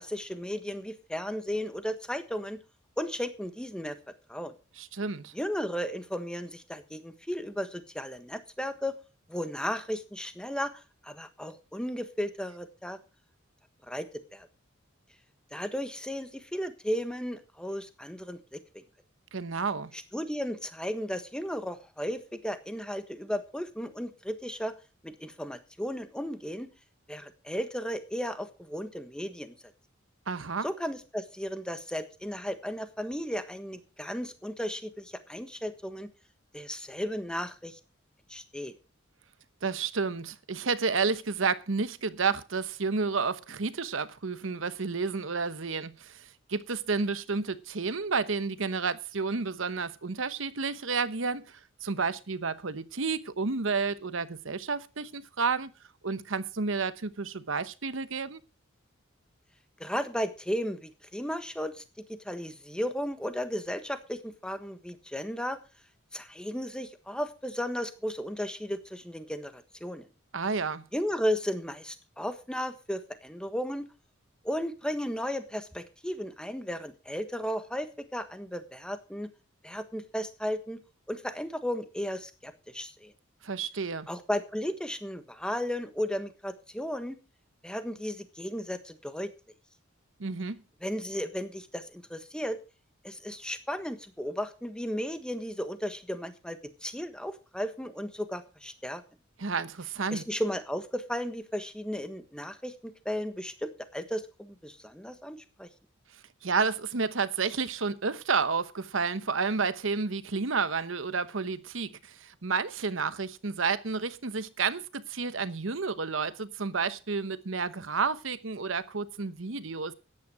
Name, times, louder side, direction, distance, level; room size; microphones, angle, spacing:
voice 1, 0.0-2.6 3.0-4.0 4.3-4.5 5.3-9.0 9.3-13.0 13.9-14.1 14.3-14.5 15.5-18.8 19.9-24.7 25.0-26.7 27.1-29.5 30.6-36.1 36.5-37.8 38.3-38.7 59.8-61.8 62.1-65.6 66.1-70.1 70.9-73.9 74.4-79.3 79.6-80.8 81.1-83.1 84.1-87.2 87.6-89.3 90.8-92.6 93.0-99.0 100.1-105.7, equal, 5° left, 1.4 m, -35 dB
voice 2, 4.8-5.3 19.3-19.9 30.3-30.7 39.6-55.7 56.0-58.4 70.3-70.8 83.4-84.1 90.2-90.6 99.4-100.2 106.4-119.9, right 4 dB, 75° right, 1.0 m, -31 dB
14.0 x 10.5 x 4.9 m
head